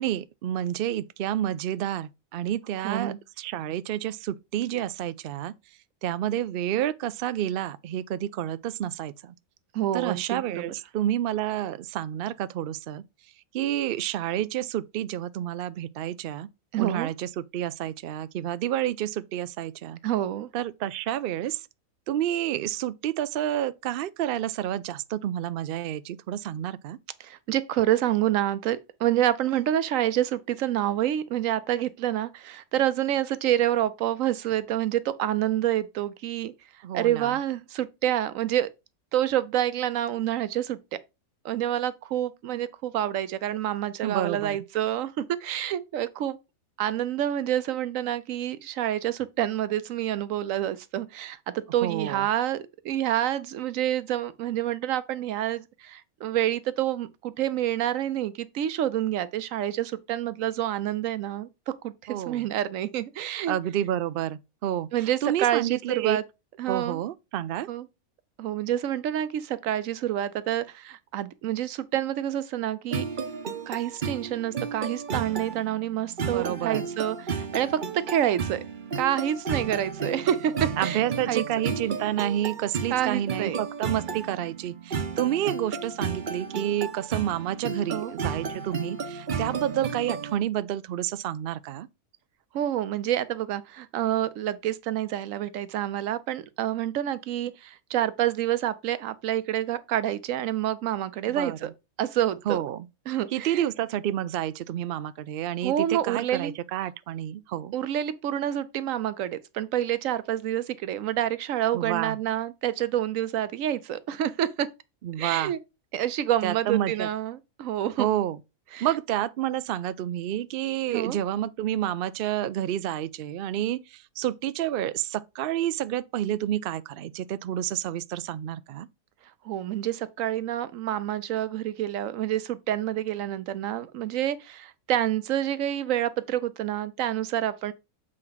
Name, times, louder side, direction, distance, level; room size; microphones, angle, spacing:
voice 1, 0.0-5.5 6.0-9.3 9.9-13.0 13.5-16.5 16.8-20.0 20.5-21.6 22.1-27.0 36.8-37.3 44.0-44.6 51.8-52.3 62.1-62.5 63.5-64.9 65.2-66.2 66.7-67.7 76.3-76.8 80.8-91.9 101.2-101.6 102.5-102.9 103.3-107.7 111.7-112.2 115.0-115.5 116.4-117.1 118.0-118.4 118.8-128.9, right 12 dB, 85° right, 0.5 m, -29 dB
voice 2, 2.8-3.2 9.7-10.6 16.7-17.1 20.0-20.5 27.2-36.5 36.9-38.7 39.1-40.8 41.4-46.4 46.8-61.5 61.8-63.6 64.9-66.2 66.6-67.0 67.7-67.9 68.4-73.1 73.7-78.6 78.9-81.4 82.9-83.6 87.9-88.1 92.5-101.7 102.0-102.6 103.1-103.7 105.6-106.6 107.7-114.7 115.2-115.6 115.9-118.1 118.7-118.9 120.9-121.2 129.4-137.7, right 12 dB, 70° right, 1.0 m, -28 dB
sound 1, 72.9-90.4, right 5 dB, 40° right, 0.8 m, -33 dB
7.6 x 4.3 x 4.0 m
omnidirectional pair, 1.5 m